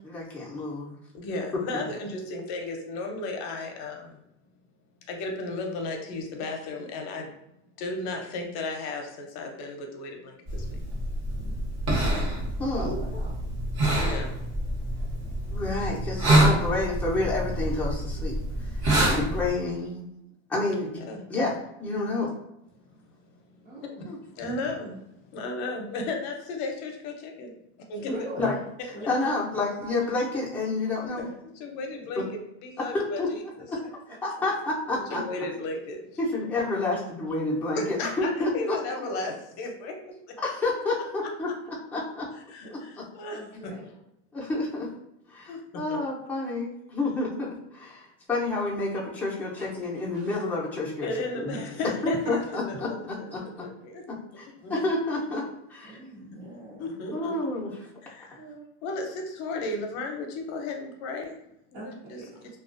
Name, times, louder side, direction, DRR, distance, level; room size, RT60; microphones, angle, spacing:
voice 1, 0.0-1.0 12.1-12.9 15.5-18.4 19.1-20.0 20.5-21.0 21.3-22.3 24.0-24.2 28.1-28.6 29.1-31.3 32.2-32.3 32.9-33.8 34.2-35.2 36.2-37.8 38.2-38.8 40.4-42.3 42.7-43.1 43.5-43.6 44.3-44.9 45.3-51.1 51.4-51.5 52.0-52.9 53.3-53.4 54.1-55.4 55.7-56.0 57.1-57.9, left 2 dB, 5° left, -5 dB, 0.5 m, -29 dB
voice 2, 1.1-4.1 5.1-7.3 7.8-10.8 13.9-14.3 20.7-20.8 21.1-21.2 24.4-24.9 25.3-27.5 27.9-28.1 31.2-31.3 31.6-32.2 32.6-33.4 35.1-36.0 37.8-40.0 42.5-43.7 45.5-45.6 45.9-46.0 51.0-54.0 54.6-54.7 56.3-56.5 56.8-57.3 58.1-58.3 58.8-61.3 61.7-62.2, left 2 dB, 50° left, 3 dB, 0.6 m, -34 dB
sound 1, 10.5-19.5, right 1 dB, 45° right, 1.1 m, -26 dB
voice 3, 12.7-13.3 23.6-24.1 24.4-24.5 28.1-28.5 28.9-29.4 29.8-29.9 33.8-34.4 43.3-43.9 49.6-49.7 50.1-50.3 51.5-51.9 52.2-52.6 54.6-54.9 55.8-56.9 58.4-59.1 61.7-62.5, right 1 dB, 80° right, -9 dB, 1.1 m, -40 dB
2.3 x 2.3 x 2.5 m, 0.82 s
supercardioid pair, 120°, 35 cm